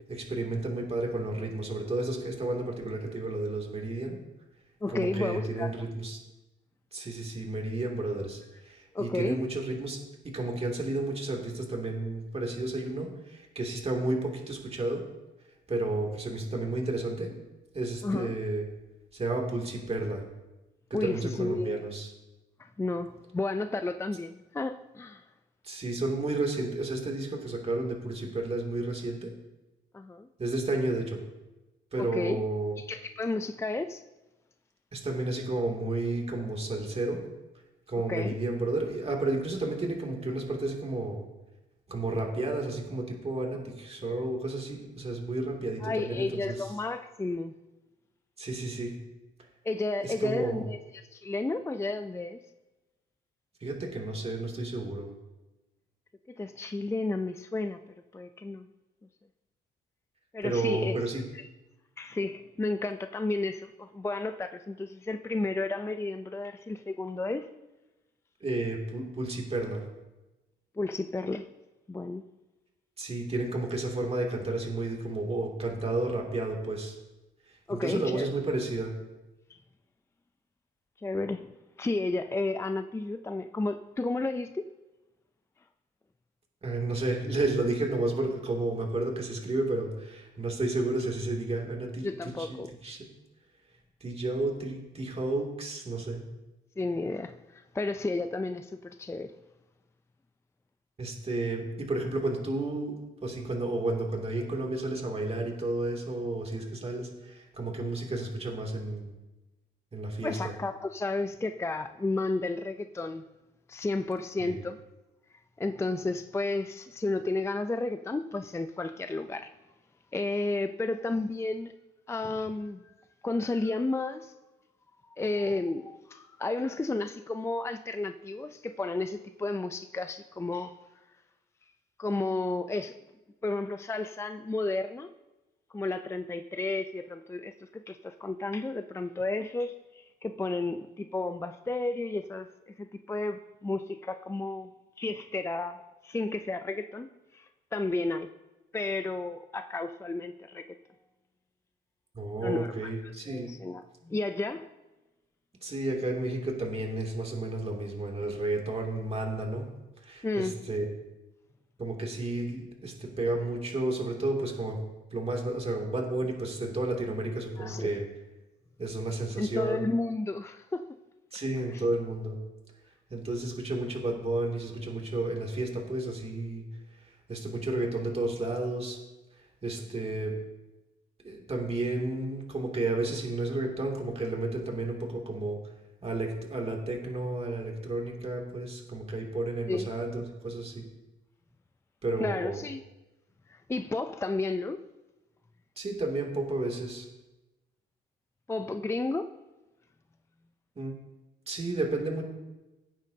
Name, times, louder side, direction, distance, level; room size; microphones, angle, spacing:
voice 1, 0.1-4.2 4.9-6.2 6.9-10.0 10.2-15.0 15.7-17.3 17.7-18.7 19.1-20.2 20.9-22.1 25.6-29.3 30.4-31.2 31.9-32.8 34.9-37.2 37.9-41.2 41.9-46.7 48.4-48.9 50.0-50.7 53.6-55.1 60.4-61.2 68.4-69.8 73.0-77.0 77.5-78.9 86.6-92.6 92.8-93.1 94.0-96.2 101.0-109.1 109.9-110.5 114.4-114.6 152.1-153.5 155.6-159.7 160.0-160.9 161.8-164.8 165.1-168.0 168.8-169.9 171.3-172.4 173.1-176.6 176.9-179.0 179.4-180.4 181.2-185.6 186.0-190.8 192.0-192.6 195.8-197.1 200.8-200.9 201.5-202.2, right 2 dB, 30° right, 2.6 m, -32 dB
voice 2, 4.8-5.8 8.9-9.4 18.0-18.3 20.9-21.9 22.6-25.2 29.9-30.3 32.0-32.4 32.8-34.0 38.1-38.3 44.0-44.2 45.8-47.5 49.6-52.4 56.4-57.8 58.1-58.7 60.3-61.0 62.0-67.5 70.8-71.5 71.9-72.2 77.7-78.3 79.5-79.6 81.0-81.5 81.8-84.7 92.0-92.7 96.8-99.3 110.2-113.2 113.7-114.8 115.6-119.5 120.1-121.7 122.1-122.8 123.2-124.3 125.2-130.7 132.0-133.0 133.4-135.1 135.7-144.7 145.0-147.1 147.3-148.3 148.7-150.7 152.4-152.9 153.3-154.7 160.2-160.6 167.6-168.0 169.4-170.9 189.7-189.9 192.2-192.8 193.5-194.8 198.5-199.3, left 2 dB, 15° left, 0.5 m, -32 dB
17.0 x 9.1 x 2.8 m
cardioid pair, 90°, 20 cm